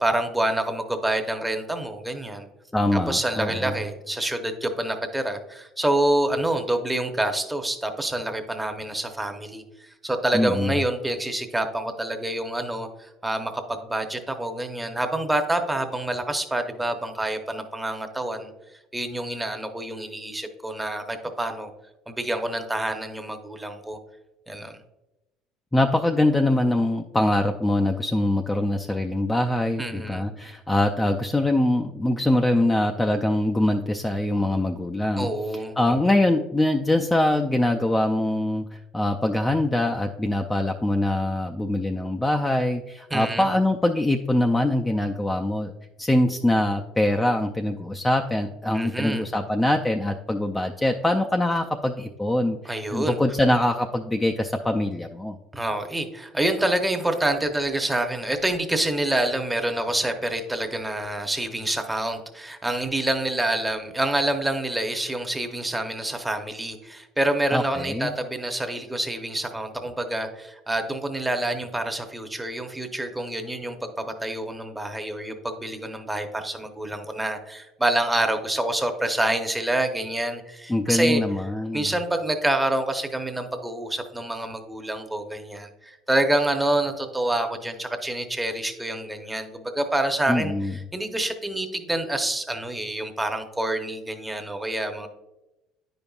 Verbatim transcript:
parang buwanan ka magbabayad ng renta mo, ganyan. Tapos Tama, ang oo. laki-laki, sa siyudad ka pa nakatira. So ano, doble yung gastos tapos ang laki pa namin na sa family. So talagang Mm. ngayon pinagsisikapan ko talaga yung ano, ah, makapag-budget ako ganyan. Habang bata pa, habang malakas pa, 'di ba, habang kaya pa ng pangangatawan, yun yung inaano ko, yung iniisip ko na kahit papaano mabigyan ko ng tahanan yung magulang ko, gano'n. Napakaganda naman ng pangarap mo na gusto mong magkaroon ng sariling bahay, 'di Mm, ba? At, ah, gusto rin mo gusto mo rin na talagang gumanti sa iyong mga magulang. oo, Ah, mm, ngayon na diyan sa ginagawa mong, ah, paghahanda at binabalak mo na bumili ng bahay, ah, mm. paanong pag-iipon naman ang ginagawa mo? Since na pera ang pinag-uusapan ang Mhm, pinag-uusapan natin at pagba-budget, paano ka nakakapag-ipon ayun. bukod sa nakakapagbigay ka sa pamilya mo? Okey. Ayun talaga importante talaga sa'kin. Ito hindi kasi nila alam meron ako separate talaga na savings account. Ang hindi lang nila alam ang alam lang nila is yung savings namin na sa family. Pero meron ako Okey. naitatabi na sarili kong savings account na kumbaga, ah, dun ko nilalaan yung para sa future. Yung future kong yun, yun yung pagpapatayo ko ng bahay or yung pagbili ko ng bahay para sa magulang ko na balang araw gusto ko sorpresahin sila, ganyan. Ang galing Kasi naman. minsan 'pag nagkakaroon kasi kami ng pag-uusap ng mga magulang ko, ganyan, talagang ano, natutuwa ako diyan tsaka chine-cherish ko yung ganyan. Kumbaga para sa'kin, Mm. hindi ko siya tinitignan as ano, eh, yung parang corny, ganyan o kaya mga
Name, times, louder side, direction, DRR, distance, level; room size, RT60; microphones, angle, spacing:
voice 1, 0.0-2.5 3.1-18.5 18.9-21.7 22.1-24.0 24.5-24.8 29.8-30.3 35.2-36.0 43.1-43.5 48.7-49.3 52.6-53.2 55.5-81.2 81.7-95.1, right 1 dB, 10° right, 5 dB, 0.8 m, -27 dB
voice 2, 2.7-3.7 10.3-10.8 25.7-45.7 46.0-55.4 67.5-68.1 80.7-81.9 90.3-90.7, left 1 dB, 10° left, 3 dB, 0.4 m, -23 dB
9.6 x 5.3 x 2.3 m, 0.99 s
supercardioid pair, 105°, 0 cm